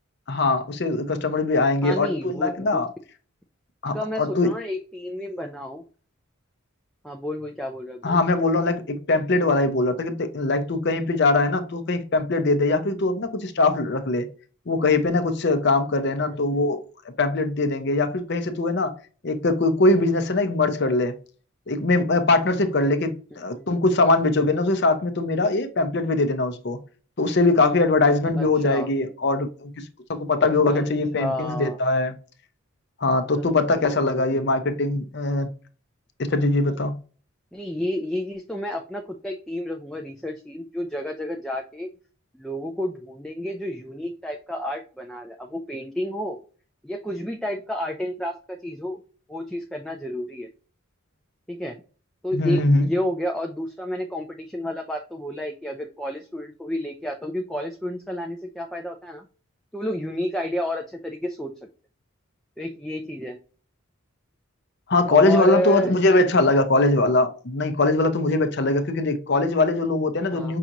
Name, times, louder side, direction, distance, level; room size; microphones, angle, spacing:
voice 1, 0.3-2.9 3.8-4.5 8.0-14.3 14.7-16.8 17.2-18.9 19.2-21.1 21.7-26.8 27.2-32.1 33.0-35.5 36.2-37.0 52.3-52.9 64.9-70.6, left 2 dB, 50° left, 0.6 m, -22 dB
voice 2, 1.8-2.7 3.9-5.8 7.0-8.2 16.1-16.6 23.5-23.6 28.4-28.9 30.7-31.8 33.3-34.4 37.5-41.9 42.3-46.4 46.8-49.0 49.3-50.5 51.5-51.8 52.2-59.3 59.7-61.7 62.6-63.4 65.1-65.9 66.5-66.6 70.3-70.6, equal, 5° left, 0.3 m, -31 dB
5.7 x 2.9 x 2.5 m
head